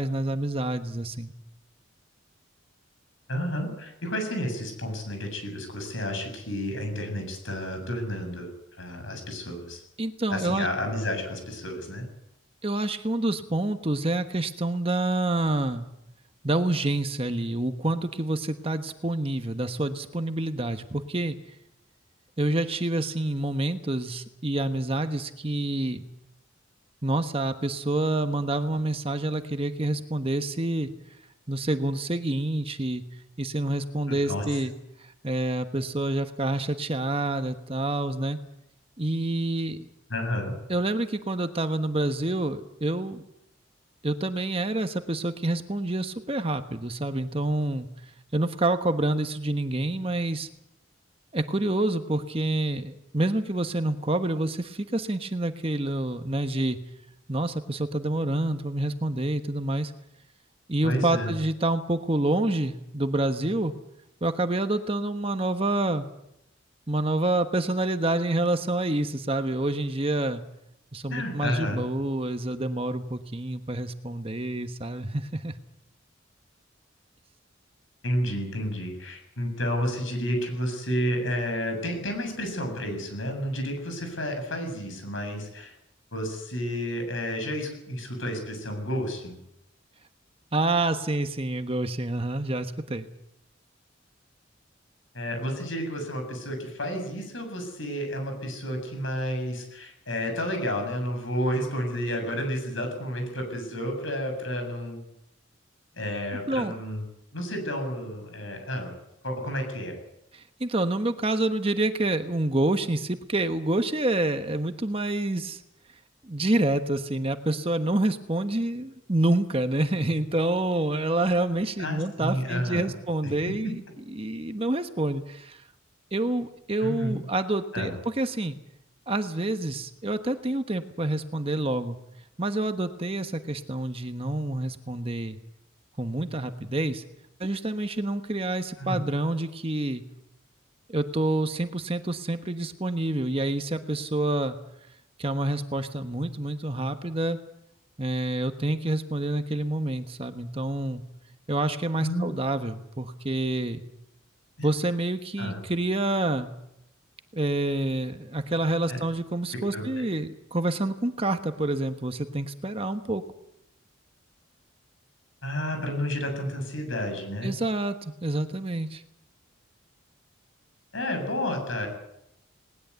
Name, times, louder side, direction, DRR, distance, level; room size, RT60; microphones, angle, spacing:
voice 1, 0.0-1.3 10.0-10.7 12.6-15.9 16.4-21.4 22.4-26.0 27.0-30.9 31.5-33.0 33.4-34.7 35.0-38.4 39.0-39.9 40.7-43.2 44.0-47.9 48.3-50.5 51.3-56.8 57.3-59.9 60.7-63.7 64.2-66.1 66.9-70.4 70.9-75.5 90.5-93.1 106.5-106.7 110.3-115.6 116.2-123.8 124.1-125.6 126.1-128.6 129.1-132.0 132.4-135.4 136.0-137.0 137.4-140.0 140.9-144.6 145.2-147.4 148.0-151.0 151.5-153.8 154.6-156.5 157.3-163.2 167.4-169.0, right 1 dB, 30° right, 8 dB, 1.2 m, -27 dB
voice 2, 3.3-8.5 8.8-9.8 10.3-12.0 34.1-34.4 40.1-40.5 60.8-61.3 71.1-71.8 78.0-85.7 86.1-89.4 95.1-105.0 106.0-107.0 107.3-108.9 109.2-110.0 121.8-122.9 123.2-123.3 126.8-127.2 127.7-127.9 138.8-139.0 152.0-152.3 154.6-154.7 155.4-155.6 158.9-159.0 159.7-160.0 165.4-167.5 170.9-171.9, equal, 80° left, 5 dB, 7.4 m, -31 dB
20.0 x 19.5 x 8.2 m, 0.82 s
head